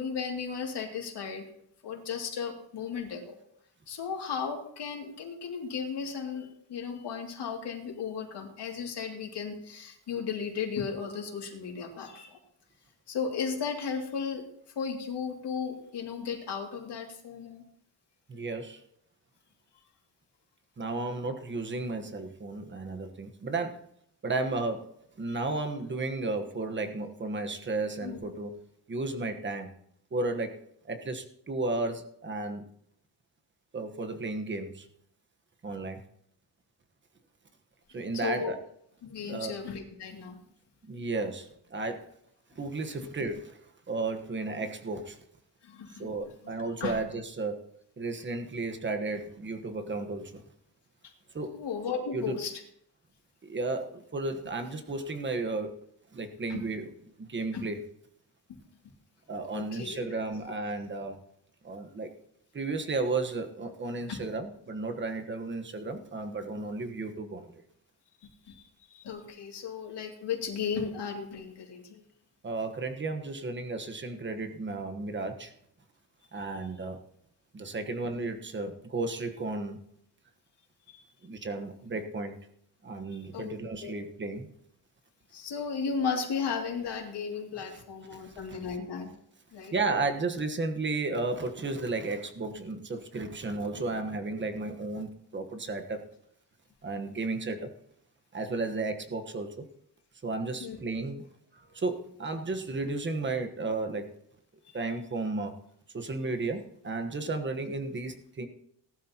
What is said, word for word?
when you are satisfied for just a moment ago. So how can can can you give me some, you know, points? How can we overcome? As you said, we can, you deleted your all the social media platform. So is that helpful for you to, you know, get out of that FOMO? Yes. Now I'm not using my cell phone and other things, but I'm but I'm uh, now I'm doing uh, for like mo- for my stress and for to use my time for uh, like at least two hours and uh, for the playing games online. So in So what that, games you uh, are playing right now? yes, I totally shifted uh, to an Xbox. So and also I just uh, recently started YouTube account also. So Oh, what you YouTube, post? yeah, for the, I'm just posting my uh, like playing wi- gameplay uh, on Okay. Instagram and uh, on like previously I was uh, on on Instagram, but not right now on Instagram, uh, but on only YouTube only. Okay, so like which game are you playing currently? Uh, currently, I'm just running Assassin's Creed uh, Mirage, and uh, the second one it's uh, Ghost Recon, which I'm Breakpoint. I'm Okay. continuously playing. So you must be having that gaming platform or something like that, right? Yeah, I just recently uh, purchased the like Xbox subscription. Also, I'm having like my own proper setup and gaming setup, as well as the Xbox also. So I'm just playing. So I'm just reducing my uh, like time from uh, social media, and just I'm running in these things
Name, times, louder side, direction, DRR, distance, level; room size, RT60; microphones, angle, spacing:
voice 1, 0.0-1.4 1.8-3.3 3.9-12.4 13.1-14.4 14.8-17.6 28.0-28.2 38.2-38.5 39.0-40.4 45.6-46.1 46.8-47.0 51.5-52.5 56.5-56.6 57.5-57.6 59.5-60.0 64.1-64.2 68.5-72.0 80.9-81.0 83.3-83.5 83.8-83.9 85.3-89.1 89.5-89.7 100.6-100.8, left 6 dB, 65° left, 1 dB, 2.7 m, -35 dB
voice 2, 18.3-18.8 20.8-23.8 24.2-24.9 25.2-28.5 28.9-29.7 30.1-30.6 30.9-32.6 33.7-34.9 35.6-36.0 37.9-38.6 39.2-39.6 40.9-42.1 42.5-43.6 43.9-45.2 46.0-47.6 48.0-50.4 51.3-51.5 52.1-52.4 53.4-55.8 56.1-56.9 57.2-57.8 59.3-61.2 61.6-62.1 62.5-67.5 72.4-75.5 76.3-77.0 77.5-79.8 81.2-82.4 82.8-84.5 87.7-87.8 88.5-88.6 89.7-96.0 96.8-97.7 98.3-99.6 100.2-101.2 101.5-104.1 104.7-105.5 105.9-108.5, right 3 dB, 25° right, 6 dB, 1.3 m, -33 dB
19.0 x 12.5 x 3.0 m, 0.71 s
wide cardioid pair, 175°, 43 cm